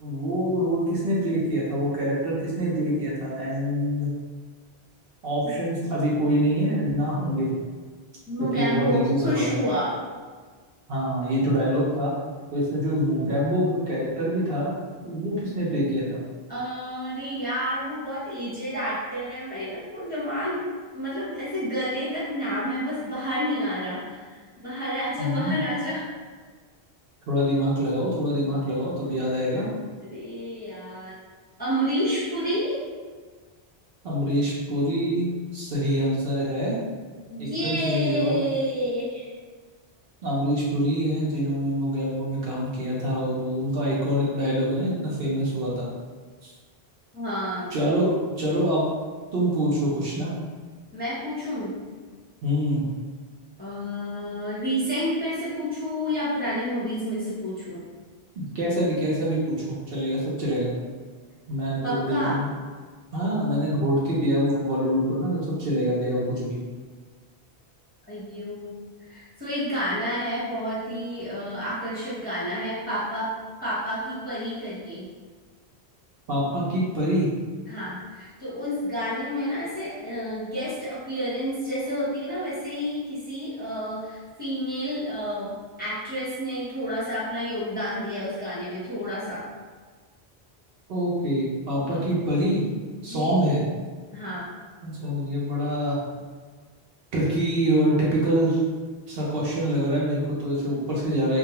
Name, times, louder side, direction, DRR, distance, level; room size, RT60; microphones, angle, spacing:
voice 1, 0.0-4.1 5.2-7.5 8.4-9.5 10.9-12.1 12.5-14.7 15.0-16.2 25.2-25.6 27.3-29.7 34.0-36.8 37.4-38.4 40.2-45.8 46.4-46.5 47.7-48.8 49.3-50.3 52.4-52.8 58.4-60.7 61.5-62.5 63.1-66.6 76.3-77.3 90.9-92.6 93.0-93.6 94.8-96.0 97.1-98.6 99.1-101.4, equal, 65° right, -6 dB, 0.8 m, -25 dB
voice 2, 8.3-10.1 16.5-26.1 30.1-31.2 31.6-32.8 37.3-39.3 47.1-47.7 50.9-51.8 53.6-57.8 61.8-62.4 68.1-73.3 73.6-75.1 77.6-89.5 91.9-92.0 93.0-93.4 94.1-94.5 95.0-95.1, equal, 10° left, -11 dB, 0.7 m, -30 dB
2.3 x 2.2 x 2.8 m, 1.5 s
omnidirectional pair, 1.1 m